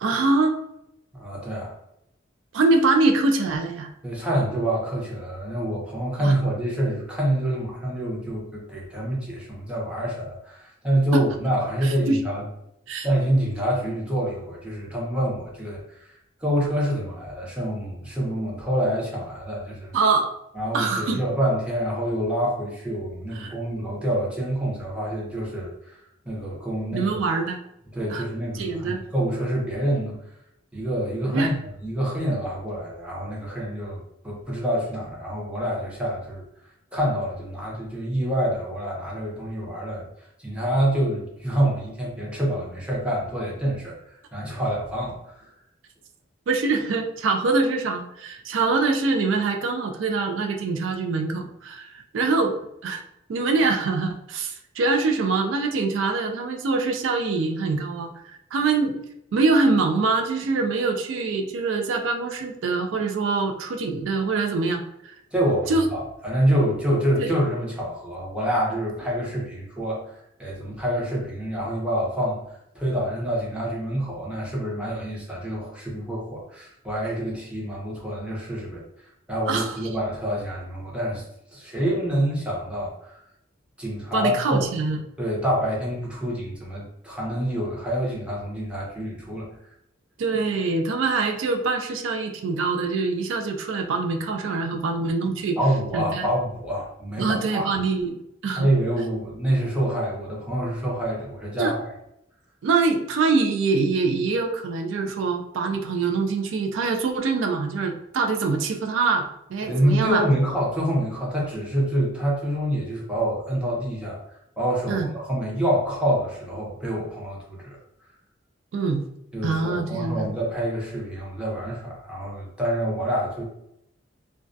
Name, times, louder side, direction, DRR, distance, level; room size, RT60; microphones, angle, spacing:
voice 1, 0.0-0.6 2.5-3.9 6.2-6.3 11.1-11.2 11.8-12.2 12.9-13.1 19.9-20.3 20.7-21.2 23.4-23.5 26.9-27.6 28.1-28.2 28.5-29.0 31.3-31.5 46.5-52.6 52.8-53.0 53.3-59.0 59.3-65.1 65.7-65.9 67.2-67.3 79.5-79.8 84.1-85.0 90.2-95.6 95.9-96.3 97.2-98.2 98.4-98.7 101.6-101.7 102.6-110.2 114.9-115.1 118.7-119.0 119.4-120.3, right 3 dB, 80° right, 5 dB, 0.3 m, -24 dB
voice 2, 1.1-1.7 4.0-12.5 13.0-16.1 16.4-19.9 20.5-26.0 26.3-27.1 27.9-30.2 30.7-31.5 31.8-36.4 36.9-40.1 40.4-45.5 65.3-72.4 72.7-78.8 79.3-81.2 81.5-83.2 83.8-84.6 85.2-89.5 95.6-97.7 98.6-101.9 109.6-117.8 119.3-123.4, right 1 dB, 5° right, -5 dB, 0.6 m, -26 dB
2.2 x 2.2 x 2.5 m, 0.80 s
head